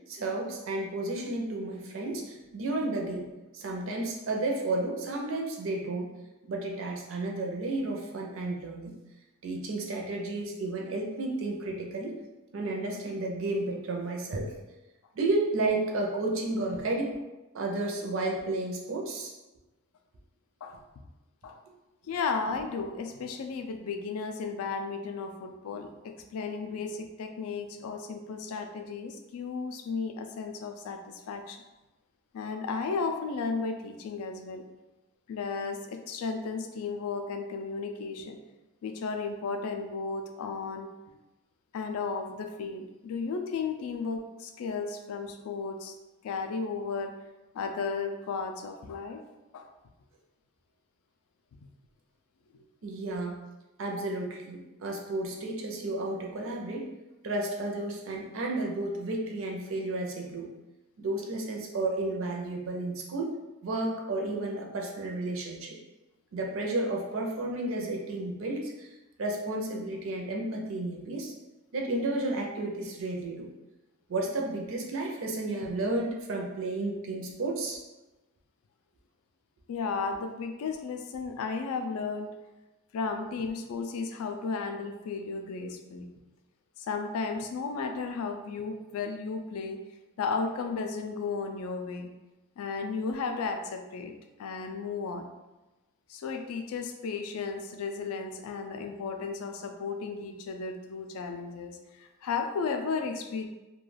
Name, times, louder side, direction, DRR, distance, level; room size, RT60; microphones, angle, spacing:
voice 1, 0.1-6.1 6.4-9.0 9.4-12.1 12.5-14.5 15.1-17.1 17.5-19.3 52.8-53.4 53.8-56.9 57.2-60.5 61.0-63.3 63.6-65.8 66.3-68.9 69.2-71.3 71.7-73.5 74.1-77.8, right 2 dB, 60° right, 0 dB, 0.4 m, -32 dB
voice 2, 22.1-31.6 32.3-34.6 35.3-38.4 38.8-40.9 41.7-45.9 46.2-47.1 47.5-49.2 49.5-49.7 51.5-51.6 52.5-52.6 79.7-82.3 82.9-86.1 86.8-89.8 90.2-92.1 92.6-94.1 94.4-95.3 96.1-103.5, left 4 dB, 75° left, 5 dB, 0.3 m, -34 dB
2.2 x 2.2 x 3.1 m, 1.1 s
head